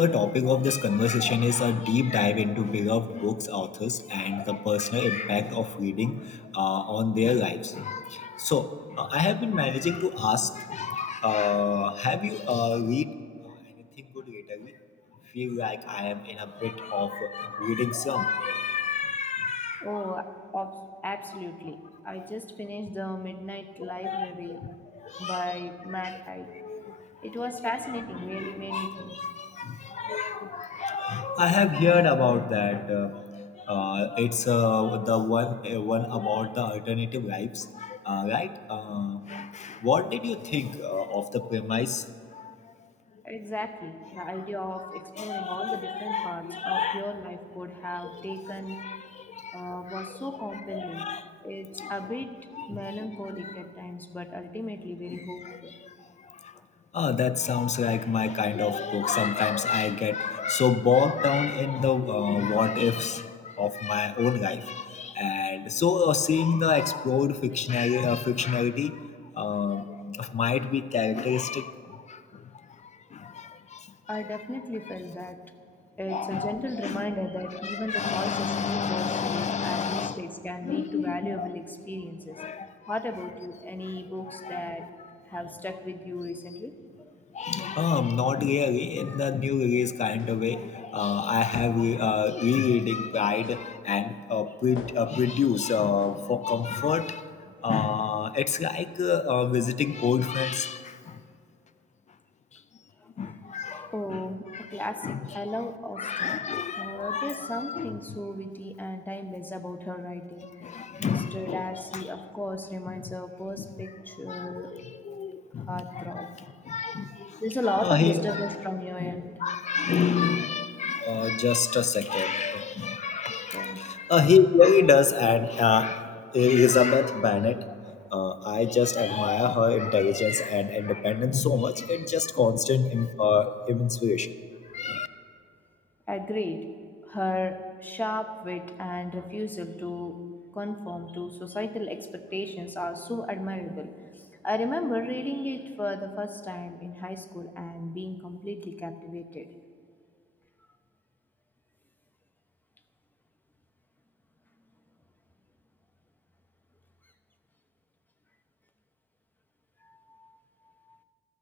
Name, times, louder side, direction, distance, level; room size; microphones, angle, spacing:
voice 1, 0.0-13.1 13.4-13.5 14.1-14.7 15.3-20.2 22.2-22.3 23.8-24.7 25.0-25.6 25.9-26.2 26.5-27.0 27.8-28.0 28.3-42.5 44.1-44.3 44.8-47.1 47.8-51.3 51.8-52.0 52.5-53.6 55.1-55.9 56.2-56.5 56.9-69.1 69.3-72.4 72.8-74.4 74.9-75.0 76.1-77.1 77.5-80.2 80.6-81.5 82.4-83.0 83.8-84.9 87.3-97.3 97.6-101.2 103.2-104.2 104.5-105.2 106.0-108.0 110.4-112.2 112.9-113.0 113.6-113.7 114.3-118.6 119.0-127.7 128.1-134.3 134.6-135.1, left 7 dB, 35° left, 0.5 m, -27 dB
voice 2, 19.8-20.3 20.5-20.7 21.0-21.8 22.0-24.6 25.2-26.5 27.2-29.1 43.2-48.8 49.5-51.0 51.4-52.3 52.7-55.7 65.0-65.1 74.1-75.4 76.0-82.4 82.9-84.8 85.3-86.7 89.0-89.3 97.5-97.6 103.2-103.3 103.7-104.4 104.7-106.3 106.8-110.5 111.0-114.7 115.7-116.3 117.4-119.4 123.5-123.8 131.8-131.9 136.1-136.6 137.1-140.2 140.5-149.4 160.1-160.3, left 1 dB, 10° left, 0.8 m, -35 dB
sound 1, 90.2-90.6 91.5-92.0 93.4-93.8 94.7-95.2 96.0-96.3, left 6 dB, 80° left, 0.8 m, -41 dB
13.5 x 6.3 x 6.7 m
cardioid pair, 90°, 20 cm